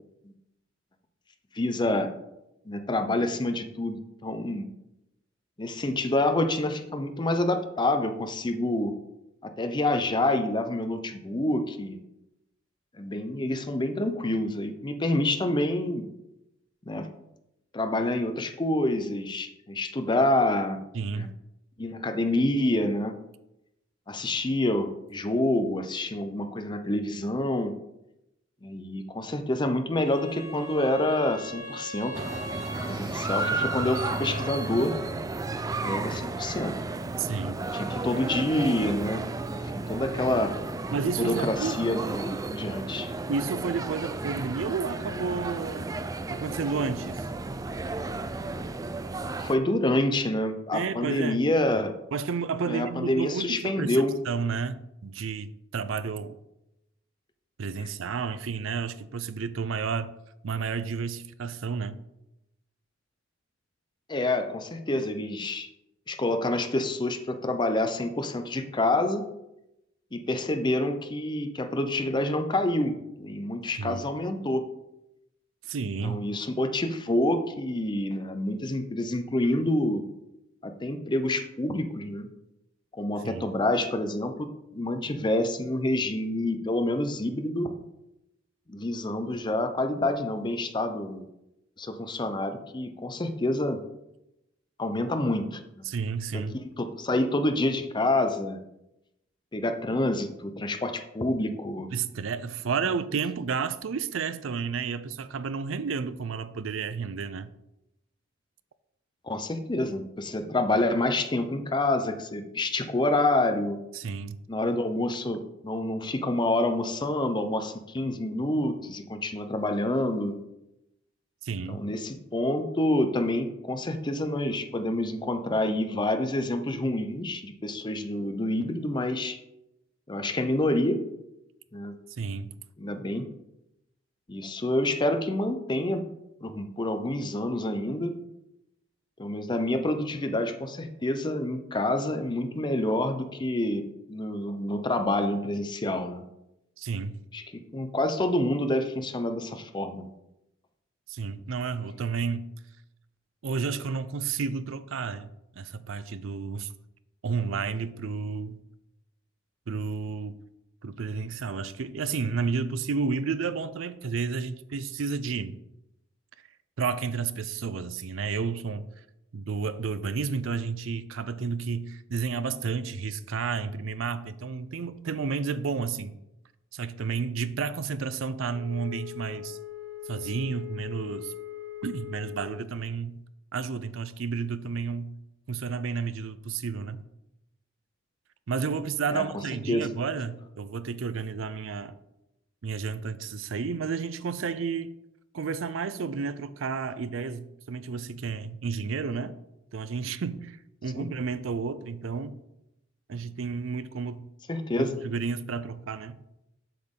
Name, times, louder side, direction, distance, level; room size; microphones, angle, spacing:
voice 1, 1.5-2.1 2.7-4.7 5.6-9.0 9.4-12.0 13.0-16.1 16.9-17.1 17.7-20.8 21.1-21.3 21.8-23.2 24.1-27.7 28.6-32.2 32.8-35.0 35.8-36.8 37.5-39.2 39.7-40.5 41.2-43.1 49.4-51.9 52.7-54.1 64.1-65.7 66.1-69.2 70.1-74.6 76.0-80.1 80.6-82.3 82.9-84.5 84.7-87.7 88.7-91.3 91.8-93.8 94.8-95.8 96.3-98.6 99.5-101.9 102.9-103.0 109.2-113.8 114.5-120.4 121.7-129.4 130.1-131.1 131.7-132.0 132.8-133.2 134.3-136.0 136.4-138.2 139.2-146.2 147.3-147.4 147.7-150.1 189.1-189.2 189.7-189.9 201.0-201.1 204.5-205.0, left 1 dB, 25° left, 0.6 m, -27 dB
voice 2, 20.9-21.3 37.2-37.6 40.9-41.8 43.3-45.9 46.3-47.2 50.7-51.4 52.1-56.4 57.6-60.1 60.4-62.0 73.8-74.0 75.6-76.2 83.2-83.5 95.8-96.6 101.9-107.5 113.9-114.4 121.4-121.8 132.1-132.5 146.8-147.2 151.1-152.5 153.4-155.3 155.6-156.7 157.2-158.6 159.7-160.4 160.8-165.6 166.8-168.9 169.3-176.2 176.7-179.6 180.1-181.3 181.8-183.2 183.5-185.1 185.5-187.0 188.5-192.0 192.6-194.9 195.3-199.3 199.7-202.4 203.1-204.2 204.8-206.2, right 5 dB, 90° right, 0.5 m, -31 dB
Bowed string instrument, 30.0-35.2, equal, 60° left, 2.2 m, -40 dB
Ext Old San Juan Amb, 32.1-49.6, right 3 dB, 20° right, 0.3 m, -33 dB
Wind instrument woodwind instrument, 178.5-182.6, left 12 dB, 65° right, 3.2 m, -40 dB
7.6 x 6.9 x 3.7 m
head